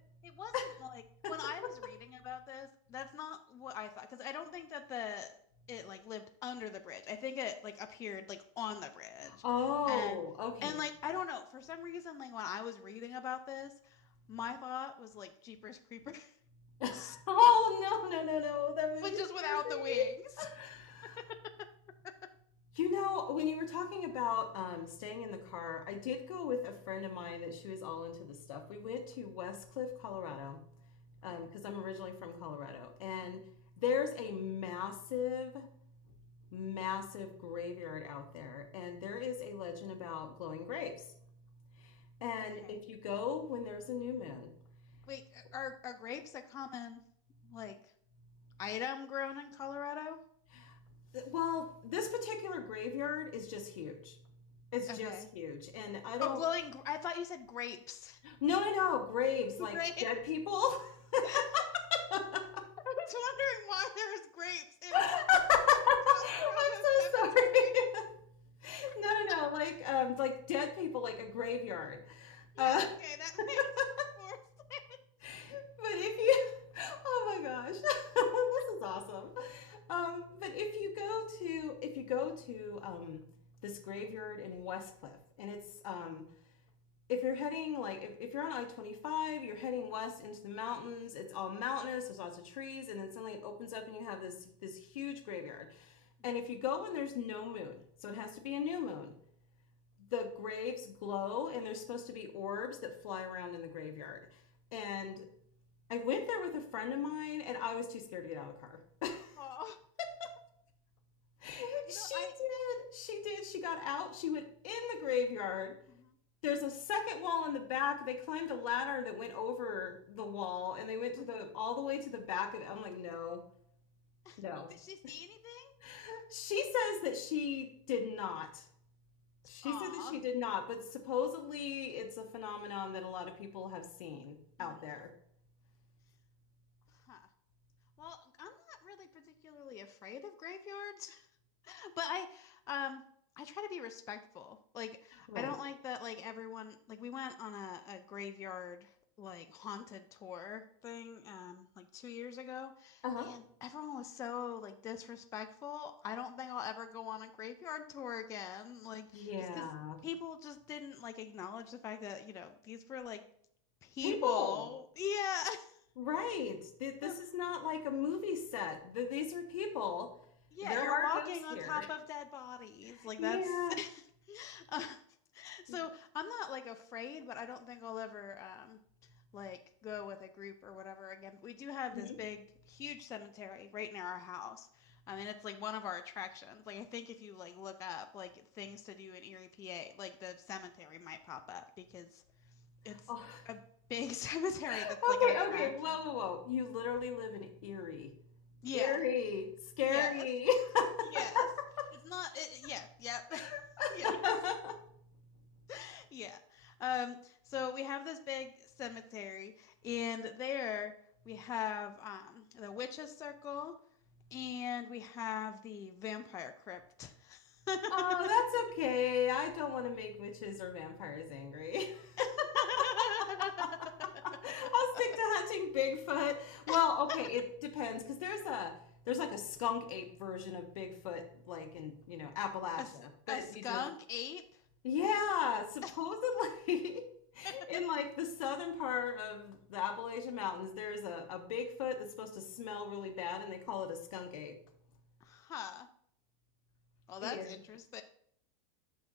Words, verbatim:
It wasn't like when I was reading about this, that's not what I thought, because I don't think that the it like lived under the bridge. I think it like appeared like on the bridge. Oh, and, okay. And like I don't know, for some reason, like when I was reading about this, my thought was like Jeepers Creepers. Oh no no no no! That but just without the wings. You know, when you were talking about um, staying in the car, I did go with a friend of mine that she was all into the stuff. We went to Westcliff, Colorado, because um, I'm originally from Colorado, and there's a massive, massive graveyard out there, and there is a legend about glowing graves. And okay. if you go when there's a new moon. Wait, are, are grapes a common, like, item grown in Colorado? Well, this particular graveyard is just huge. It's okay. just huge. And I don't... Oh, glowing... I thought you said grapes. No, no, no. Graves, like Grape. dead people. I was wondering why there's grapes in I'm so sorry. No, no, no. Like, um, like dead people, like a graveyard. Yeah, uh, okay, that makes more sense. But if you... Oh my gosh. This is awesome. Um, but if you go to if you go to um, this graveyard in Westcliff, and it's um, if you're heading like if, if you're on I twenty-five, you're heading west into the mountains. It's all mountainous. There's lots of trees, and then suddenly it opens up, and you have this this huge graveyard. And if you go when there's no moon, so it has to be a new moon, the graves glow, and there's supposed to be orbs that fly around in the graveyard. And I went there with a friend of mine, and I was too scared to get out of the car. She I, did. She did. She got out. She went in the graveyard. There's a second wall in the back. They climbed a ladder that went over the wall, and they went to the all the way to the back of it. I'm like, no, no. Did she see anything? She says that she did not. She Aww. said that she did not, but supposedly it's a phenomenon that a lot of people have seen out there. Huh. Well, I'm not really particularly afraid of graveyards. But I, um, I try to be respectful. Like, right. I don't like that, like, everyone, like, we went on a, a graveyard, like, haunted tour thing, um, like, two years ago. Uh-huh. And everyone was so, like, disrespectful. I don't think I'll ever go on a graveyard tour again. Like, yeah. just 'cause people just didn't, like, acknowledge the fact that, you know, these were, like, people. people. Yeah. Right. This is not, like, a movie set. These are people. Yeah, there you're walking on top of dead bodies. Like, that's... Yeah. uh, so, I'm not, like, afraid, but I don't think I'll ever, um, like, go with a group or whatever again. We do have this mm-hmm. big, huge cemetery right near our house. I mean, it's, like, one of our attractions. Like, I think if you, like, look up, like, things to do in Erie, P A, like, the cemetery might pop up because it's oh. a big cemetery that's, like, Okay, okay, whoa, whoa, whoa. You literally live in Erie. Yeah. Scary. Scary. Yes. yes. It's not, it, yeah, yeah. yeah. yeah. Um, so we have this big cemetery, and there we have um, the Witch's Circle, and we have the Vampire Crypt. Oh, that's okay. I don't want to make witches or vampires angry. I'll stick to hunting Bigfoot. Well, okay, it depends, because there's a there's like a skunk ape version of Bigfoot, like in you know Appalachia. A, a skunk ape? Yeah, supposedly in like the southern part of the Appalachian Mountains, there's a, a Bigfoot that's supposed to smell really bad, and they call it a skunk ape. Huh. Well, that's yeah. interesting.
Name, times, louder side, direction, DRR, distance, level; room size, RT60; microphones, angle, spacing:
voice 1, 0.2-1.0 1.3-5.3 5.7-9.3 9.9-10.2 10.6-14.0 14.3-16.3 16.9-17.2 19.0-20.1 21.6-21.7 31.3-31.4 42.4-42.7 45.1-47.0 47.4-47.8 48.6-50.2 54.9-55.3 56.2-58.2 59.7-60.0 61.2-61.4 62.9-65.0 65.7-65.8 66.1-67.7 72.6-73.6 74.2-74.4 74.7-75.0 109.4-109.8 111.9-112.3 124.3-124.4 124.7-125.7 129.6-130.2 134.6-134.8 137.1-137.3 138.0-141.3 141.6-143.0 143.4-148.9 149.2-159.7 160.0-163.2 163.8-165.8 167.0-167.2 170.5-174.0 174.3-175.0 175.3-178.8 179.3-192.2 192.8-193.1 193.5-193.6 193.9-196.0 198.6-199.0 199.9-200.3 201.1-201.5 202.0-203.5 203.9-204.1 205.7-210.9 211.3-213.7 214.3-217.9 222.2-222.3 222.5-223.5 226.7-226.8 227.1-227.2 232.8-232.9 233.3-234.4 235.8-235.9 237.4-237.7 245.2-245.9 247.1-248.0, left 9 dB, 20° left, 7 dB, 0.4 m, -42 dB
voice 2, 9.2-10.8 16.8-20.0 20.4-21.2 22.7-30.6 31.2-33.4 33.8-35.7 36.5-41.0 41.8-41.9 42.2-44.5 50.5-50.8 51.1-54.2 54.7-56.4 58.2-61.6 61.9-62.6 64.9-68.1 68.6-72.9 73.4-74.1 75.2-83.2 83.6-86.2 87.1-94.3 94.6-97.8 98.0-99.1 100.1-104.2 104.7-105.3 105.9-109.4 110.2-110.3 111.4-115.7 116.4-123.4 124.4-124.7 125.8-128.6 129.4-135.1 145.3-145.5 153.0-153.3 159.1-160.0 164.0-164.7 166.0-170.1 170.6-171.9 172.9-173.8 175.7-175.8 181.9-182.1 192.9-193.5 194.7-198.1 198.7-199.5 199.8-201.5 201.8-201.9 203.3-204.8 217.9-222.3 222.5-223.1 223.6-223.7 224.2-228.7 229.1-233.8 234.8-237.0 237.3-244.5 247.2-247.5, left 8 dB, 80° left, 6 dB, 1.4 m, -35 dB
10.5 x 6.2 x 2.6 m, 0.66 s
supercardioid pair, 155°, 17 cm